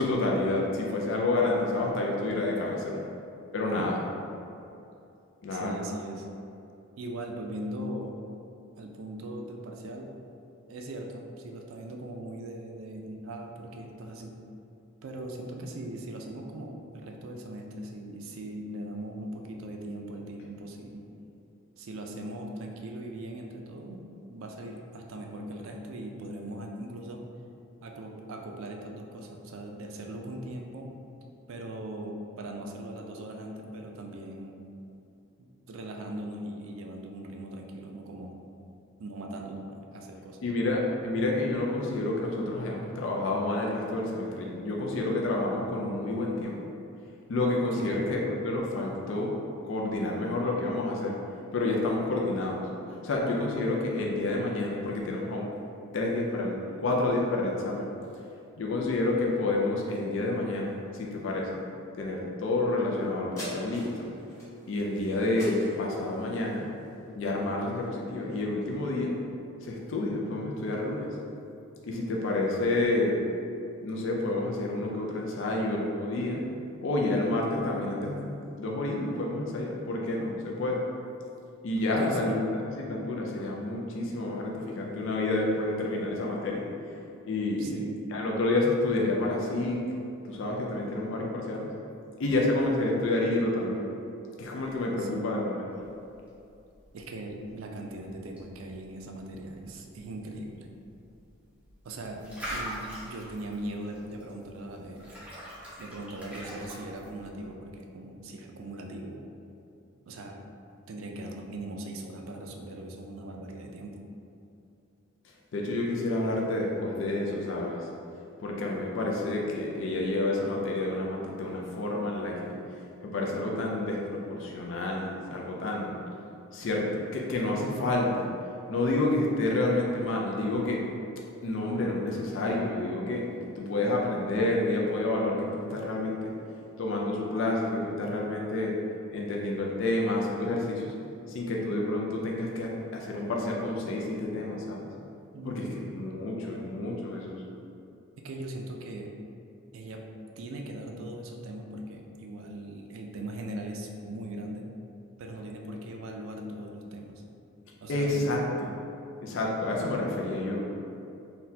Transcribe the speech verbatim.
su totalidad. Si fuese algo garantizado, hasta yo estuviera de cabeza. Pero nada. Nada. Sí, así es. Igual, volviendo al punto del parcial, es cierto, si lo está viendo como muy de, de ah, porque esto es así. Pero siento que si, si lo hacemos como el resto del semestre, si, si le damos un poquito de tiempo al tiempo, si, si lo hacemos tranquilo y bien entre todos, va a salir hasta mejor que el resto y podremos incluso aclo- acoplar estas dos cosas. O sea, de hacerlo con tiempo, pero para no hacerlo las dos horas antes, pero también relajándonos y, y llevando un ritmo tranquilo, no como no matándonos a hacer cosas. Y mira, mira que yo no considero que nosotros hemos trabajado mal el resto del semestre. Yo considero que trabajamos con muy buen tiempo. Lo que considero es que de pronto nos faltó coordinar mejor lo que vamos a hacer, pero ya estamos coordinados. O sea, yo considero que el día de mañana, porque tenemos aún tres días para el, cuatro días para el examen, yo considero que podemos el día de mañana, si te parece, tener todo relacionado con el listo, y el día de pasado mañana ya armar las diapositivas, y el último día se estudia, podemos estudiar lunes. Y si te parece, no sé, podemos hacer uno que otro ensayo el mismo día, o ya el martes también, entre dos horitas podemos ensayar, ¿por qué no? Se puede. Y ya la asignatura sería muchísimo más gratificante una vida después de terminar esa materia. Y sí, al otro día se estudiaría para sí, tú sabes que también tenemos varios parciales. Y ya se comenzaría a estudiar hilo también, que es como el que me preocupa de verdad. Es que la cantidad de temas que hay en esa materia es, es increíble. O sea, yo tenía miedo de, de preguntarle a la de, de preguntarle a la si era acumulativo, porque si es acumulativo, o sea, tendría que dar mínimo seis horas para resolverlo, eso es una barbaridad de tiempo. De hecho, yo quisiera hablarte después de eso, ¿sabes? Porque a mí me parece que ella lleva esa materia de una, de una forma en la que me parece algo tan desproporcional, algo tan cierto, que, que no hace falta. No digo que esté realmente mal, digo que no, hombre, no es necesario, digo que tú puedes aprender, ella puede evaluar que tú estás realmente tomando su clase, que tú estás realmente entendiendo el tema, haciendo ejercicios, sin que tú de pronto tengas que hacer un parcial con seis, siete temas, ¿sabes? Porque es que mucho, mucho de eso. Es que yo siento que ella tiene que dar todos esos temas porque igual el tema general es muy grande, pero no tiene por qué evaluar todos los temas. O sea, exacto, exacto, a eso me refería yo.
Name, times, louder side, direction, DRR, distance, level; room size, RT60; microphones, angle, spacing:
voice 1, 0.0-3.0 3.5-4.0 5.4-5.7 40.4-46.6 47.3-49.3 49.6-51.2 51.5-52.7 53.0-55.5 55.9-57.9 58.6-61.5 62.0-64.1 64.7-66.7 67.1-69.1 69.6-71.1 71.8-73.2 73.8-76.4 76.8-80.8 81.6-82.5 82.8-86.6 87.3-87.8 88.1-89.8 90.2-91.7 92.2-93.9 94.4-95.6 115.5-117.9 118.4-122.5 123.0-126.0 126.5-128.3 128.7-130.8 131.4-133.3 133.6-136.3 136.8-138.7 139.1-140.9 141.3-144.8 145.4-147.4 157.9-158.7 159.2-160.7, left 2 dB, 65° left, -1 dB, 0.4 m, -29 dB
voice 2, 5.5-6.3 7.0-8.2 8.8-10.1 10.7-14.4 15.0-21.1 21.8-24.0 24.3-27.2 27.8-30.9 31.5-34.5 35.4-38.3 39.0-40.4 47.8-48.1 82.0-82.4 87.6-88.0 95.0-95.3 96.9-100.7 101.8-102.2 102.5-105.2 105.8-109.2 110.1-110.4 110.9-114.0 145.3-145.7 146.5-146.7 148.2-149.1 149.7-150.1 150.4-154.7 155.2-157.2 157.8-158.1, right 1 dB, 70° right, 2 dB, 0.4 m, -40 dB
sound 1, 63.4-68.1 68.6-68.7, equal, 15° left, 0.9 m, -45 dB
sound 2, 95.7-107.4, equal, 5° right, 0.5 m, -44 dB
3.9 x 2.2 x 2.7 m, 2.7 s
head